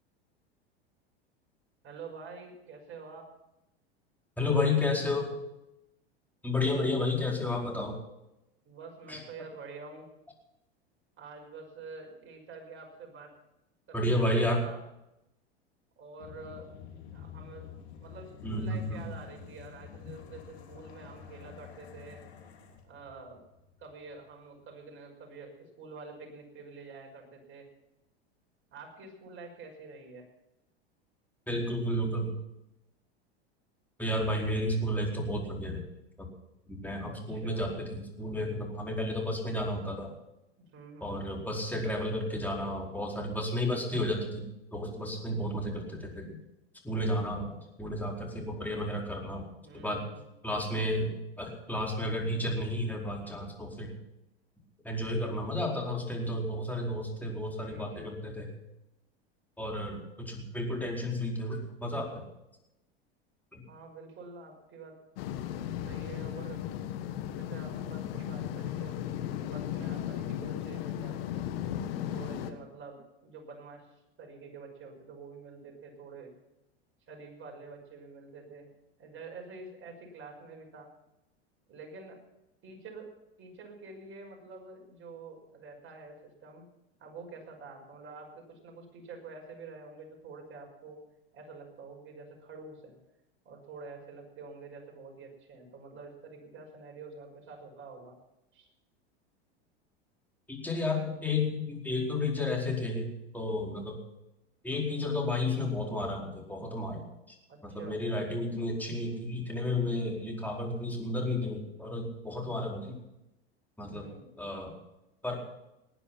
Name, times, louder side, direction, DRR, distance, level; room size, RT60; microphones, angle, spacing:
voice 1, 1.8-3.3 6.7-6.9 8.6-10.1 11.2-13.3 13.9-14.8 16.0-16.7 17.1-17.7 18.0-22.2 22.8-23.4 23.8-27.7 28.7-30.3 37.0-37.6 40.7-41.2 49.5-50.2 54.9-55.3 57.6-58.2 63.7-65.0 65.8-66.6 67.3-69.0 69.4-71.5 72.1-73.9 74.2-76.3 77.1-78.7 79.0-80.9 81.7-82.2 82.6-83.1 83.4-86.6 87.0-91.0 91.3-93.0 93.4-98.1 98.5-98.7 104.9-105.1 107.5-108.0 109.8-110.1 113.9-114.3, right 4 dB, 40° right, 1 dB, 5.8 m, -47 dB
voice 2, 4.4-5.4 6.4-8.0 9.1-9.2 13.9-14.7 18.4-19.0 31.5-32.4 34.0-35.8 36.2-36.3 36.7-40.1 41.0-44.4 44.7-46.4 46.8-49.5 49.7-50.1 50.4-53.9 54.8-58.5 59.6-62.3 63.5-63.6 100.5-103.1 103.3-104.0 104.6-107.3 107.6-113.0 113.8-114.7 115.2-115.4, left 1 dB, 5° left, -1 dB, 4.6 m, -32 dB
sound 1, 16.2-24.3, left 8 dB, 80° left, 3.2 m, -49 dB
sound 2, 65.2-72.5, left 10 dB, 65° left, 1.6 m, -36 dB
19.0 x 10.0 x 5.8 m, 0.89 s
hypercardioid pair, 95°, 32 cm